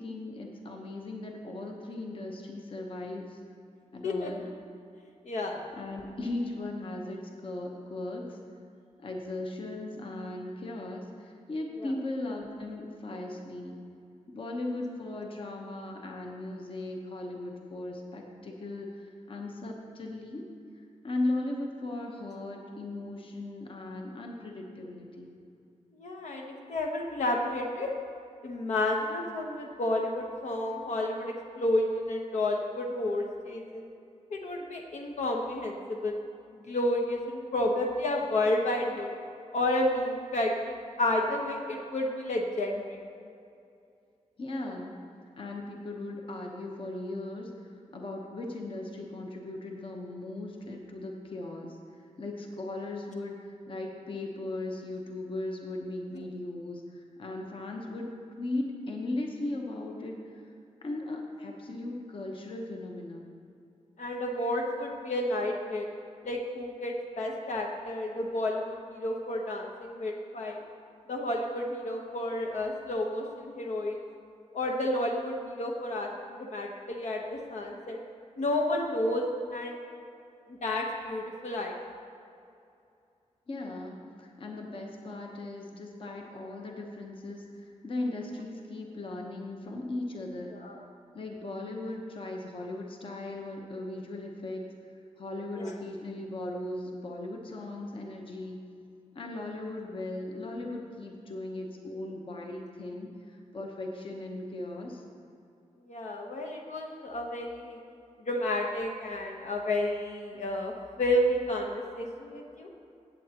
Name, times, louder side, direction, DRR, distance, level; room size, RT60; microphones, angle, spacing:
voice 1, 0.0-3.4 3.9-4.4 5.7-8.4 9.0-13.8 14.3-20.5 20.8-25.3 44.4-44.9 45.4-51.8 52.2-60.4 60.8-63.3 83.5-90.5 91.1-98.6 99.1-105.0, left 2 dB, 45° left, 1 dB, 1.0 m, -38 dB
voice 2, 4.0-4.5 5.2-5.6 25.9-27.9 28.4-33.8 34.3-36.2 36.7-39.1 39.5-43.0 64.0-65.9 66.2-70.6 71.1-74.0 74.5-78.0 78.4-79.8 80.6-81.7 90.6-90.8 95.6-95.7 105.9-107.8 108.3-112.8, left 1 dB, 70° left, 1 dB, 1.0 m, -31 dB
16.5 x 8.1 x 2.9 m, 2.5 s
wide cardioid pair, 160°, 12 cm